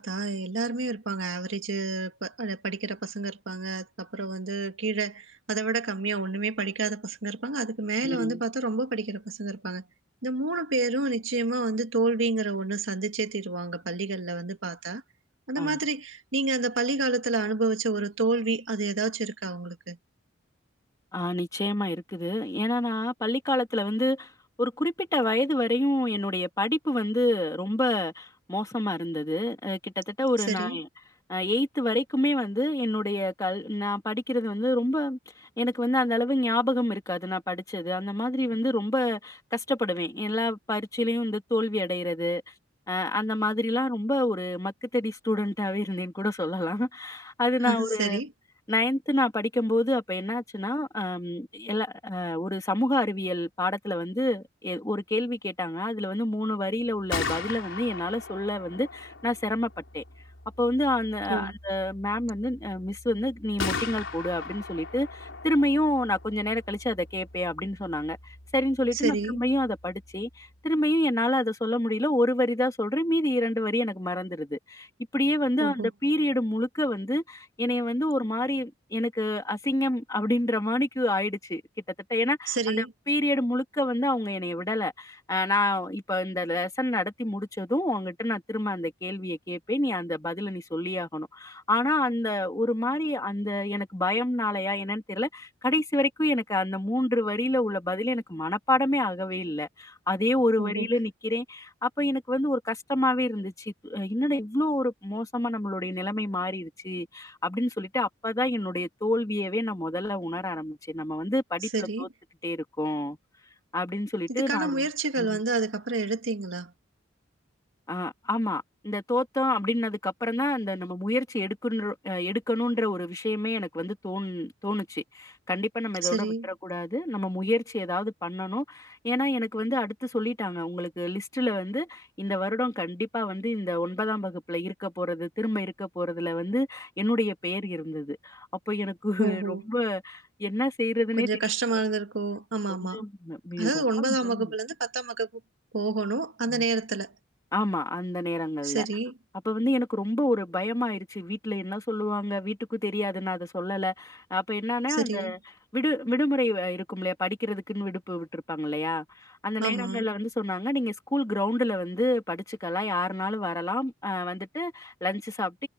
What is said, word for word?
பார்த்தா எல்லாருமே இருப்பாங்க. ஆவரேஜு ப அ படிக்கிற பசங்க இருப்பாங்க. அதுக்கப்புறம் வந்து கீழ அத விட கம்மியா ஒண்ணுமே படிக்காத பசங்க இருப்பாங்க. அதுக்கு மேல வந்து ம். பார்த்தா ரொம்ப படிக்கிற பசங்க இருப்பாங்க. இந்த மூணு பேரும் நிச்சயமா வந்து தோல்விங்கிற ஒண்ணு சந்திச்சே தீருவாங்க பள்ளிகள்ல வந்து பார்த்தா. அந்த ஆ. மாதிரி நீங்க அந்த பள்ளி காலத்துல அனுபவிச்ச ஒரு தோல்வி அது ஏதாச்சும் இருக்கா உங்களுக்கு? ஆ நிச்சயமா இருக்குது. ஏன்னா நான் பள்ளி காலத்துல வந்து ஒரு குறிப்பிட்ட வயது வரையும் என்னுடைய படிப்பு வந்து ரொம்ப மோசமா இருந்தது. அ கிட்டத்தட்ட ஒரு சரி. நான் அ எட்டாவது வரைக்குமே வந்து என்னுடைய கல் நான் படிக்கிறது வந்து ரொம்ப எனக்கு வந்து அந்த அளவு ஞாபகம் இருக்காது நான் படிச்சது. அந்த மாதிரி வந்து ரொம்ப கஷ்டப்படுவேன். எல்லா பரீட்சையிலயும் வந்து தோல்வி அடையிறது. அ அந்த மாதிரிலாம் ரொம்ப ஒரு மக்குத்தடி ஸ்டூடெண்ட்டாவே இருந்தேன்னு கூட சொல்லலாம். அது நான் ஒரு சரி. ஒன்பதாவது நான் படிக்கும்போது அப்ப என்னாச்சுன்னா, அம் எல்லா அ ஒரு சமூக அறிவியல் பாடத்துல வந்து எ ஒரு கேள்வி கேட்டாங்க. அதுல வந்து மூணு வரியில உள்ள பதில வந்து என்னால சொல்ல வந்து நான் சிரமப்பட்டேன். அப்ப வந்து அந்த ஓ! அந்த மேம் வந்து அ மிஸ் வந்து "நீ முட்டிங்கால் போடு" அப்படின்னு சொல்லிட்டு, திரும்பியும் நான் கொஞ்ச நேரம் கழிச்சு அத கேட்பேன் அப்படின்னு சொன்னாங்க. சரின்னு சொல்லிட்டு நான் சரி. திரும்பியும் அத படிச்சேன். திரும்பியும் என்னால அத சொல்ல முடியல. ஒரு வரி தான் சொல்றேன். மீதி ரெண்டு வரி எனக்கு மறந்துருது. இப்படியே வந்து ஓஹோ! அந்த பீரியட் முழுக்க வந்து என்னைய வந்து ஒரு மாரி எனக்கு அசிங்கம் அப்படின்ற மாணிக்கு ஆயிடுச்சு கிட்டத்தட்ட. ஏன்னா, சரி. அந்த பீரியட் முழுக்க வந்து அவங்க என்னைய விடல. அ நான் இப்ப இந்த லெசன் நடத்தி முடிச்சதும் உன்கிட்ட நான் திரும்ப அந்த கேள்விய கேட்பேன். நீ அந்த பதில நீ சொல்லியே ஆகணும். ஆனா, அந்த ஒரு மாரி அந்த எனக்கு பயம்னாலயா என்னன்னு தெரியல. கடைசி வரைக்கும் எனக்கு அந்த மூணு வரியில உள்ள பதில் எனக்கு மனப்பாடமே ஆகவே இல்ல. அதே ஒரு ஓஹோ! வரியில நிக்கிறேன். அப்ப எனக்கு வந்து ஒரு கஷ்டமாவே இருந்துச்சு. அ என்னடா இவ்ளோ ஒரு மோசமா நம்மளுடைய நிலைமை மாறிருச்சு. அப்படின்னு சொல்லிட்டு அப்பதான் என்னுடைய தோல்வியவே நான் முதல்ல உணர ஆரம்பிச்சேன். நம்ம வந்து படிப்புல சரி. தோத்துக்கிட்டே இருக்கோம். அப்படின்னு சொல்லிட்டு இதுக்கான நான் முயற்சிகள் ம். வந்து அதுக்கப்புறம் எடுத்தீங்களா? ஆ ஆமா. இந்த தோத்தோம் அப்படின்னதுக்கு அப்புறம் தான் அந்த நம்ம முயற்சி எடுக்கணும் அ எடுக்கணுன்ற ஒரு விஷயமே எனக்கு வந்து தோன் தோணுச்சு. கண்டிப்பா நம்ம இதோட சரி. விட்டுறக்கூடாது. நம்ம முயற்சி ஏதாவது பண்ணணும். ஏன்னா எனக்கு வந்து அடுத்து சொல்லிட்டாங்க. உங்களுக்கு லிஸ்ட்ல வந்து இந்த வருடம் கண்டிப்பா வந்து இந்த ஒன்பதாம் வகுப்புல இருக்க போறது, திரும்ப இருக்க போறதுல வந்து என்னுடைய பெயர் இருந்தது. அப்போ எனக்கு ஓஹோ! ரொம்ப என்ன செய்றதுன்னே கொஞ்சம் தெரியல. கஷ்டமா இருந்திருக்கும். ஆமாமா. கொஞ்சம் மி அதாவது ரொம்ப ஒன்பதாம் வகுப்புலேருந்து பத்தாம் வகுப்பு போகணும், அந்த ம். நேரத்துல. ஆமா. அந்த நேரங்கள்ல. சரி. அப்ப வந்து எனக்கு ரொம்ப ஒரு பயமாயிருச்சு. வீட்ல என்ன சொல்லுவாங்க? வீட்டுக்கும் தெரியாது நான் அத சொல்லல. அப்ப என்னன்னா, அந்த சரி. விடு விடுமுறை வ இருக்கும் இல்லையா? படிக்கிறதுக்குன்னு விடுப்பு விட்டுருப்பாங்க இல்லையா? அந்த ஆமா. நேரங்கள்ல வந்து சொன்னாங்க, "நீங்க ஸ்கூல் கிரவுண்டுல வந்து படிச்சுக்கலாம். யாருனாலும் வரலாம். அ வந்துட்டு லஞ்ச் சாப்பிட்டு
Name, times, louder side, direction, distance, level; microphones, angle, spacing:
voice 1, 0.0-9.8 10.2-15.0 15.5-20.0 30.5-30.8 47.7-48.3 61.3-61.5 68.9-69.4 75.6-75.9 82.5-82.9 100.6-100.9 111.7-112.1 114.4-116.7 126.1-126.5 139.2-139.6 141.2-143.1 143.6-145.3 145.7-147.1 148.6-149.1 154.9-155.3 159.6-160.1, right 3 dB, 90° right, 1.9 m, -29 dB
voice 2, 8.0-8.4 15.6-15.8 21.1-24.3 24.6-30.9 31.3-42.5 42.9-48.2 48.7-60.0 60.6-74.9 75.1-81.6 82.1-112.1 112.4-113.2 113.7-114.8 115.2-115.4 117.9-141.3 142.7-144.5 146.5-146.6 147.5-148.9 149.4-155.4 155.7-165.7, left 1 dB, 15° left, 1.9 m, -28 dB
Gunshot gunfire, 56.9-70.7, left 4 dB, 85° left, 3.9 m, -39 dB
head